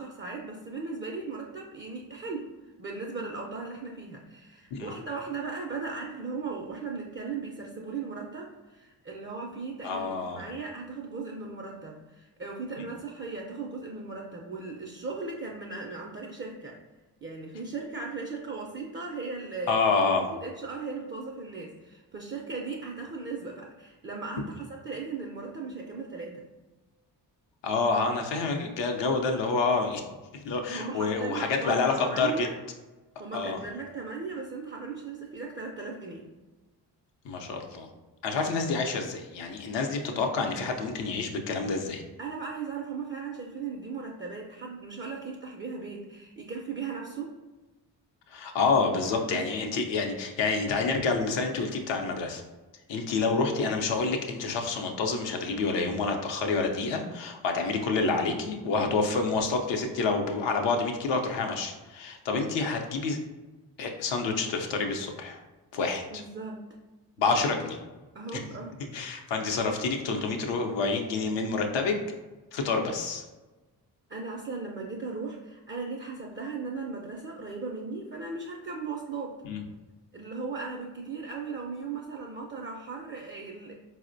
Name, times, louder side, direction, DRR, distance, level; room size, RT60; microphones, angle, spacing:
voice 1, 0.0-2.5 2.8-16.8 17.2-19.8 20.4-26.4 30.7-32.5 33.2-36.3 42.2-47.4 49.3-49.4 53.1-53.2 66.1-66.6 67.2-67.4 68.1-68.8 74.1-79.4 80.1-83.7, right 4 dB, 30° right, 0 dB, 0.4 m, -37 dB
voice 2, 9.8-10.4 19.7-20.3 27.6-30.1 30.3-32.5 33.3-33.6 37.2-37.9 38.2-42.0 48.3-52.4 52.9-63.2 63.8-65.4 65.7-66.2 67.2-67.8 68.3-68.4 68.9-72.0 72.5-73.2 79.4-79.6, left 4 dB, 80° left, 3 dB, 0.6 m, -28 dB
4.1 x 2.1 x 2.5 m, 1.2 s
supercardioid pair, 50°, 43 cm